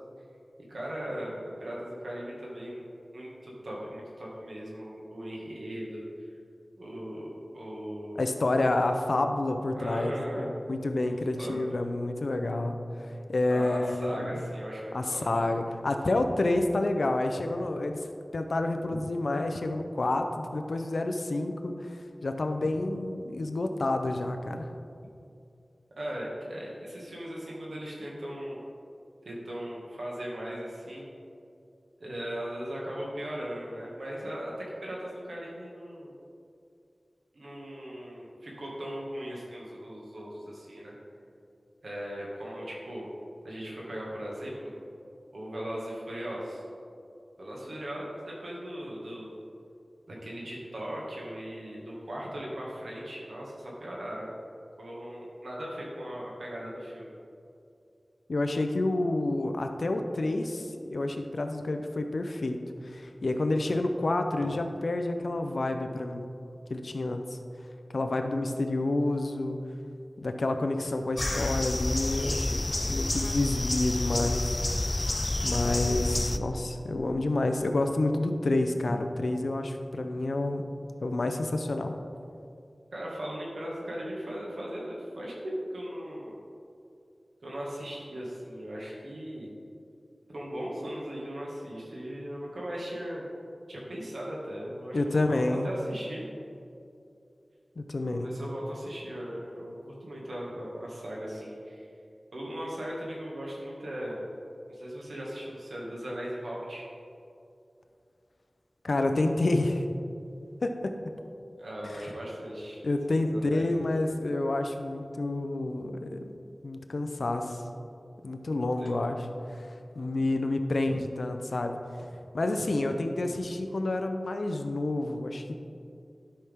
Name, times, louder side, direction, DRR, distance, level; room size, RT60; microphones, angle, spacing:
voice 1, 0.7-2.8 3.1-6.1 6.8-8.2 9.7-10.5 11.0-11.6 13.5-15.3 18.9-19.0 26.0-28.6 29.2-31.1 32.0-36.1 37.3-40.9 41.8-43.1 43.4-44.7 45.3-46.6 47.4-49.3 50.1-54.3 54.8-57.1 82.9-86.3 87.4-89.5 90.3-93.3 93.7-96.3 98.0-101.9 102.3-104.2 104.7-106.9 111.6-112.8 113.1-114.0 118.8-119.0 120.8-121.0 122.7-122.9, equal, 85° right, -4 dB, 2.0 m, -38 dB
voice 2, 8.2-14.3 14.9-18.1 18.3-24.7 58.3-62.6 62.8-66.3 66.7-67.4 67.9-69.6 70.2-72.6 72.9-74.6 75.4-80.6 81.0-82.0 94.9-95.7 97.8-98.3 108.8-109.8 110.6-111.0 111.8-111.9 112.8-116.3 116.6-117.6 118.2-119.2 119.5-121.8 122.3-125.6, left 2 dB, 75° left, 6 dB, 0.6 m, -29 dB
sound 1, 71.2-76.4, left 1 dB, 35° left, 0.4 m, -29 dB
11.5 x 5.9 x 3.6 m, 2.5 s
wide cardioid pair, 65°, 0 cm